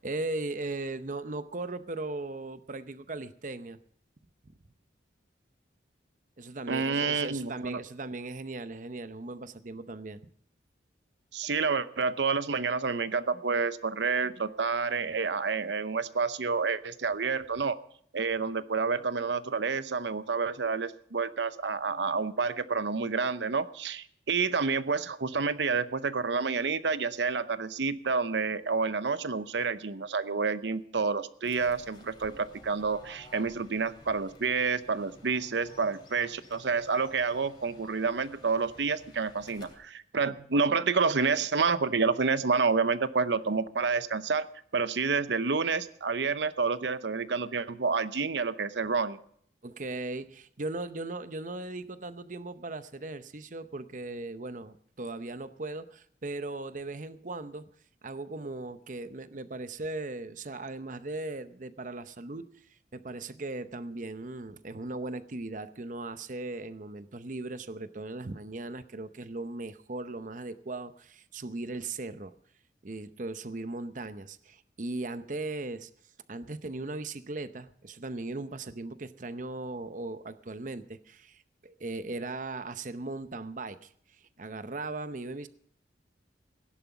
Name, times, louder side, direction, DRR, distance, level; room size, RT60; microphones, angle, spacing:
voice 1, 0.0-3.8 6.4-10.2 49.6-57.7 58.0-72.3 72.8-75.9 76.3-85.5, right 2 dB, 45° right, 12 dB, 0.8 m, -38 dB
voice 2, 6.7-7.8 11.3-17.8 18.1-44.5 44.7-49.2, right 4 dB, 75° right, 13 dB, 0.8 m, -29 dB
Fowl / Bird, 31.4-39.7, left 1 dB, 25° left, 2.9 m, -54 dB
16.0 x 11.0 x 5.9 m, 0.63 s
head